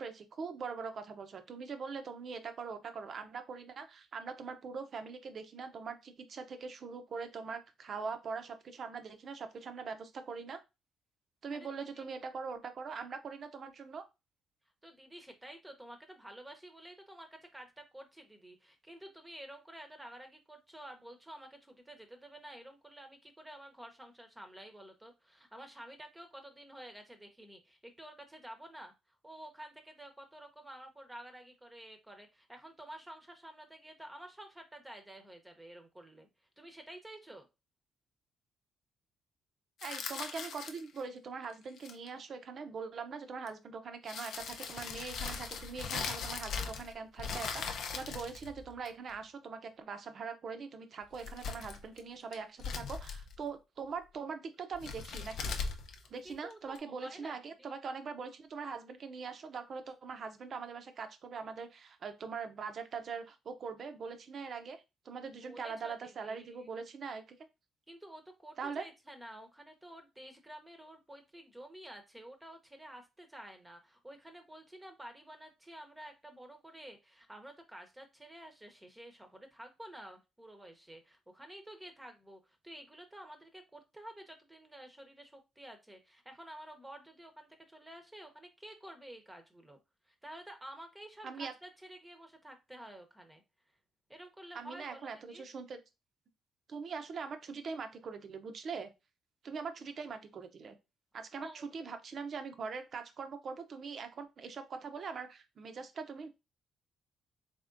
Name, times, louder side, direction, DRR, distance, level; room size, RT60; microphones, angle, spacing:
voice 1, 0.0-10.6 11.4-14.0 39.8-55.6 56.1-67.4 68.6-68.9 91.2-91.5 94.5-95.8 96.7-98.9 99.4-100.8 101.1-106.3, right 5 dB, 55° right, 8 dB, 0.7 m, -42 dB
voice 2, 14.8-36.3 36.6-37.5 56.2-57.8 65.4-66.7 67.9-89.8 90.0-93.4 94.1-95.4 101.4-101.7, right 1 dB, 10° right, 5 dB, 0.9 m, -51 dB
sound 1, 39.8-41.0 41.7-42.1 43.5-43.6 44.1-46.9 47.2-49.1 51.0-52.0 52.3-53.4 54.7-56.8, left 5 dB, 75° left, 0.6 m, -40 dB
3.6 x 3.5 x 2.6 m, 0.24 s
cardioid pair, 90°, 0 cm